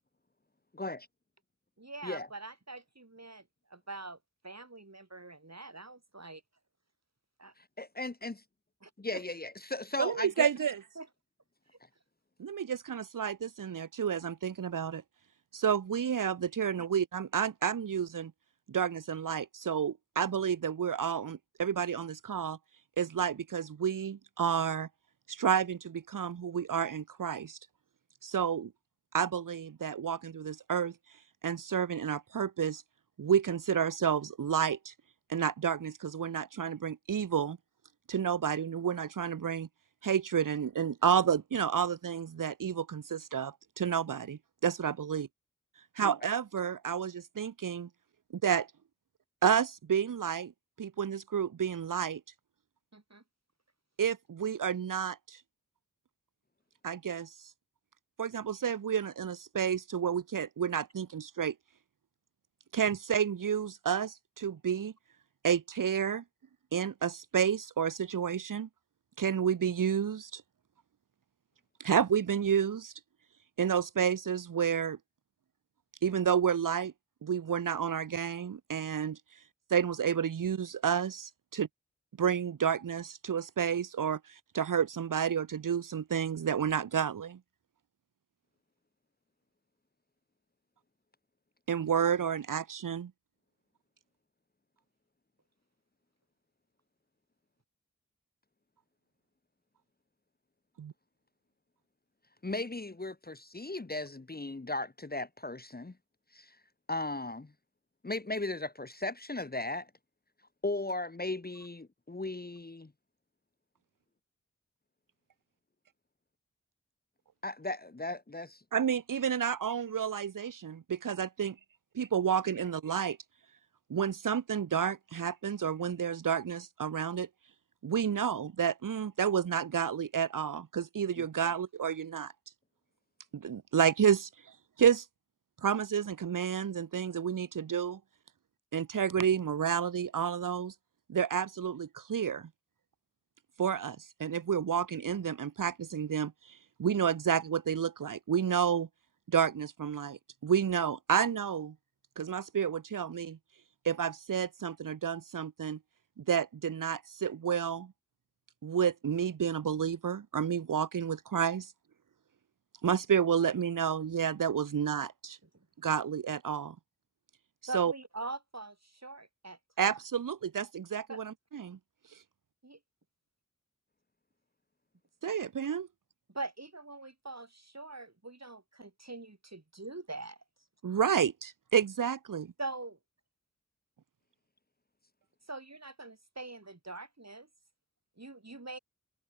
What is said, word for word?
Go ahead. Yeah, yeah, but I thought you meant about family member and that. I was like, uh, and and yeah, yeah, yeah. So, so, so let me I say guess, this. Let me just kind of slide this in there too as I'm thinking about it. So we have the tear and the wheat. I'm I, I'm using darkness and light. So I believe that we're all on, everybody on this call is light because we are striving to become who we are in Christ. So I believe that walking through this earth and serving in our purpose, we consider ourselves light and not darkness because we're not trying to bring evil to nobody. We're not trying to bring hatred and, and all the, you know, all the things that evil consists of to nobody. That's what I believe. However, I was just thinking that us being light, people in this group being light, mm-hmm. if we are not, I guess, for example, say if we're in a, in a space to where we can't, we're not thinking straight, can Satan use us to be a tear in a space or a situation? Can we be used? Have we been used in those spaces where even though we're light, we were not on our game and Satan was able to use us to bring darkness to a space or to hurt somebody or to do some things that were not godly in word or in action? Maybe we're perceived as being dark to that person. Um, maybe, maybe there's a perception of that, or maybe we uh, that that that's. I mean, even in our own realization, because I think people walking in the light, when something dark happens or when there's darkness around it, we know that mm, that was not godly at all, because either you're godly or you're not. Like his his promises and commands and things that we need to do, integrity, morality, all of those, they're absolutely clear for us. And if we're walking in them and practicing them, we know exactly what they look like. We know darkness from light. We know, I know, because my spirit would tell me if I've said something or done something that did not sit well with me being a believer or me walking with Christ. My spirit will let me know, yeah, that was not godly at all. But so we all fall short at times. Absolutely. That's exactly but, what I'm saying. You, Say it, Pam. But even when we fall short, we don't continue to do that. Right. Exactly. So, so you're not going to stay in the darkness. You you may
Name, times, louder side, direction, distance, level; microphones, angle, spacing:
voice 1, 0.7-1.1 2.0-2.3 7.6-8.3 9.0-10.5 102.4-105.9 106.3-106.6 106.9-107.5 108.0-109.9 110.6-112.9 117.4-118.6 131.2-131.3, left 2 dB, 30° left, 0.9 m, -36 dB
voice 2, 1.8-4.2 4.4-6.4 7.4-7.5 8.8-9.2 10.9-11.1 11.7-11.8 16.8-16.9 29.8-29.9 52.9-53.2 131.4-131.5 165.5-165.7 167.7-170.0 171.1-171.2 172.6-172.8 176.3-180.4 182.6-183.0 185.5-187.5 188.2-188.8, right 2 dB, 55° right, 5.0 m, -43 dB
voice 3, 10.0-10.8 12.4-15.0 15.5-18.3 18.7-22.6 23.0-24.9 25.3-27.6 28.2-28.7 29.1-32.8 33.2-34.9 35.3-37.6 38.1-39.7 40.0-45.3 46.0-47.9 48.4-48.7 49.4-50.5 50.8-52.2 54.0-55.4 56.8-57.5 58.2-61.5 62.7-64.9 65.4-66.2 66.7-68.7 69.2-70.4 71.8-72.9 73.6-75.0 76.0-76.9 77.2-79.4 79.7-81.7 82.2-87.4 91.7-93.1 100.8-100.9 118.7-121.5 121.9-123.2 123.9-127.3 127.8-132.3 133.3-135.1 135.6-138.0 138.7-140.7 141.1-142.5 143.6-148.9 149.3-151.7 152.2-153.4 153.8-155.8 156.3-157.9 158.6-161.7 162.8-165.4 165.8-166.7 167.7-167.9 169.8-171.8 172.1-172.2 175.2-175.9 180.8-182.5, right 8 dB, 85° right, 0.6 m, -30 dB
wide cardioid pair, 50°, 31 cm